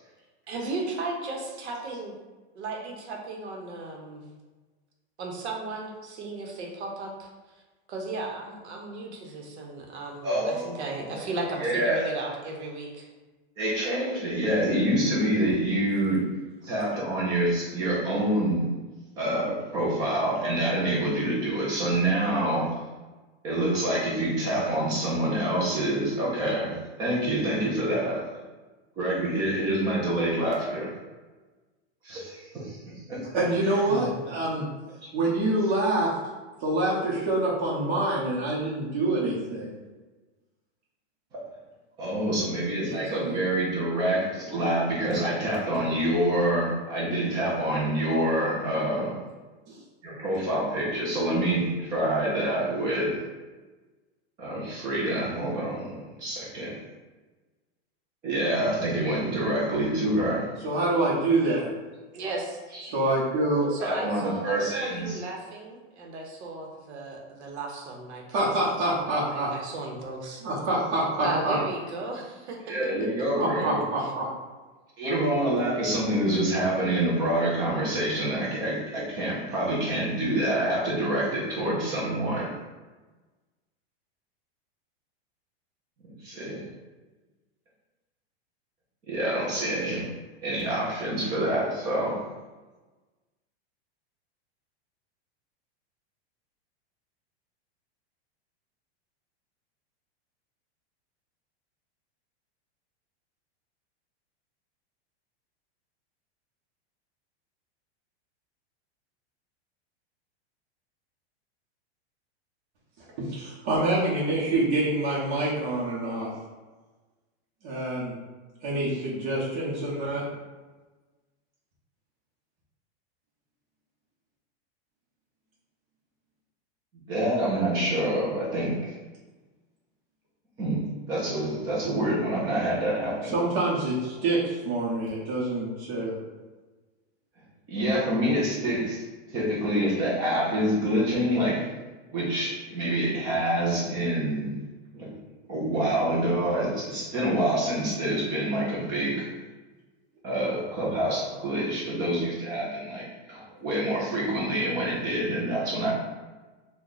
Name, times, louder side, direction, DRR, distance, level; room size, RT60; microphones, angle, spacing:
voice 1, 0.5-2.1 2.5-4.2 5.2-7.3 7.9-13.1 62.1-62.6 63.7-70.4 71.2-72.8 74.0-74.1, right 3 dB, 80° right, 0 dB, 0.9 m, -35 dB
voice 2, 10.2-11.1 11.6-12.1 13.6-16.2 16.6-18.7 19.2-22.7 23.4-28.3 29.0-30.9 32.0-33.2 33.6-34.1 35.0-35.1 42.0-49.2 50.0-53.2 54.4-56.7 58.2-60.4 62.7-62.9 63.8-65.2 72.7-73.8 75.0-82.5 86.2-86.6 89.1-90.1 90.4-92.2 127.1-128.8 130.6-133.4 137.7-139.0 139.3-141.7 142.1-144.6 144.9-145.1 145.5-149.3 150.2-155.9, right 1 dB, 15° right, -5 dB, 0.3 m, -27 dB
voice 3, 33.3-34.6 35.1-36.1 36.6-39.7 42.9-43.4 49.7-49.8 60.6-61.7 62.9-63.7 68.3-69.5 70.4-71.6 73.4-74.3 113.2-116.3 117.6-118.1 118.6-120.2 133.3-136.2, right 2 dB, 50° right, -7 dB, 0.9 m, -26 dB
2.9 x 2.2 x 3.7 m, 1.2 s
supercardioid pair, 160°, 33 cm